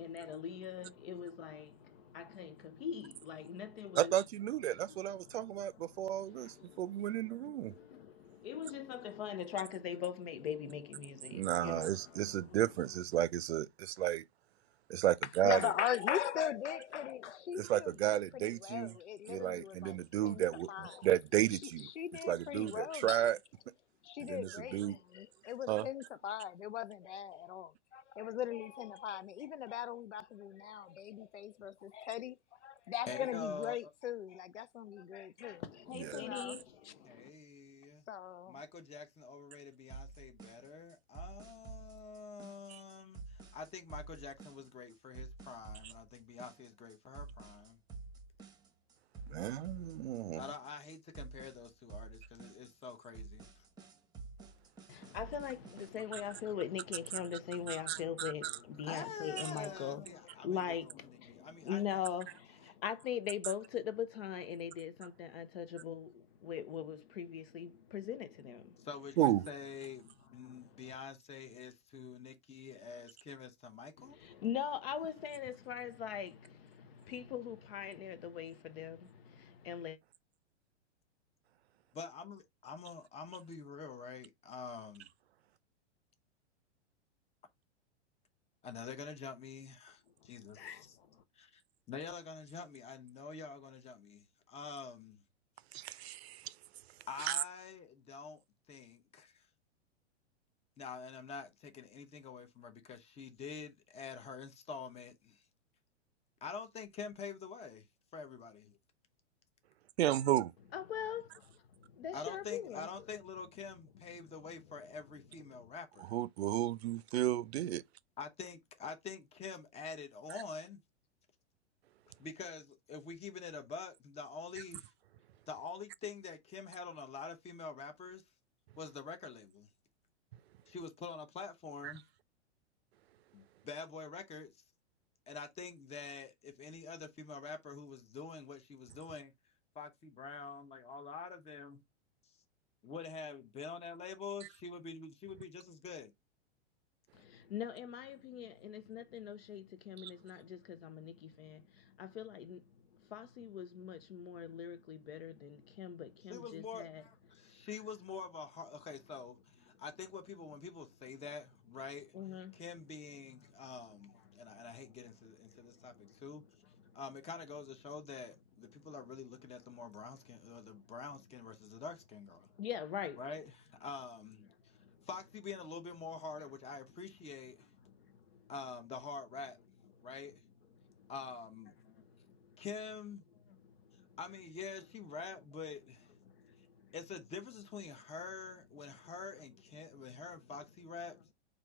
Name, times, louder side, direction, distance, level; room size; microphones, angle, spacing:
voice 1, 0.0-4.1 4.7-12.7 35.4-37.3 54.9-68.9 70.4-70.9 74.0-80.0 90.5-91.2 110.7-112.9 114.8-114.9 115.5-115.7 147.1-152.6 152.9-157.0 157.3-157.7 162.1-162.6 164.3-164.8 165.5-166.1 172.5-173.2 174.8-175.1 177.8-178.5 180.8-181.1 181.9-182.6 183.5-184.2 186.3-186.9 189.9-190.2, left 9 dB, 60° left, 0.9 m, -43 dB
voice 2, 4.0-7.7 11.3-14.2 14.9-15.6 17.5-18.9 19.3-21.9 22.2-23.4 24.2-25.0 25.7-25.9 35.9-36.2 42.7-42.8 49.3-50.4 56.1-56.2 57.7-58.5 69.2-69.5 95.7-96.5 97.2-97.4 110.0-110.5 116.1-117.8 131.8-131.9 150.0-150.1, right 12 dB, 65° right, 0.5 m, -33 dB
voice 3, 15.4-21.1 21.5-23.4 24.0-35.6 36.1-36.6 36.9-37.0 38.1-38.6, left 10 dB, 85° left, 0.5 m, -40 dB
voice 4, 33.1-33.8 37.0-38.0 38.5-47.8 50.3-53.7 58.8-60.6 61.1-61.8 68.8-74.2 81.9-85.1 88.6-91.0 91.3-91.6 91.9-95.2 97.1-98.4 98.7-99.5 100.8-105.4 106.4-107.9 108.1-108.8 112.1-116.1 118.2-120.8 122.2-124.9 125.5-128.2 128.8-129.7 130.7-132.0 133.3-134.5 135.3-139.3 139.7-141.8 142.2-142.3 142.8-146.1 156.3-156.9 157.3-162.1 162.5-166.4 166.9-172.5 173.2-174.5 175.0-177.6 178.5-179.6 180.0-180.4 181.1-181.7 182.6-183.2 184.2-186.1 186.9-191.3, left 5 dB, 20° left, 0.8 m, -47 dB
sound 1, 39.9-55.9, right 4 dB, 10° right, 1.0 m, -50 dB
4.3 x 2.7 x 4.5 m
hypercardioid pair, 110°, 34 cm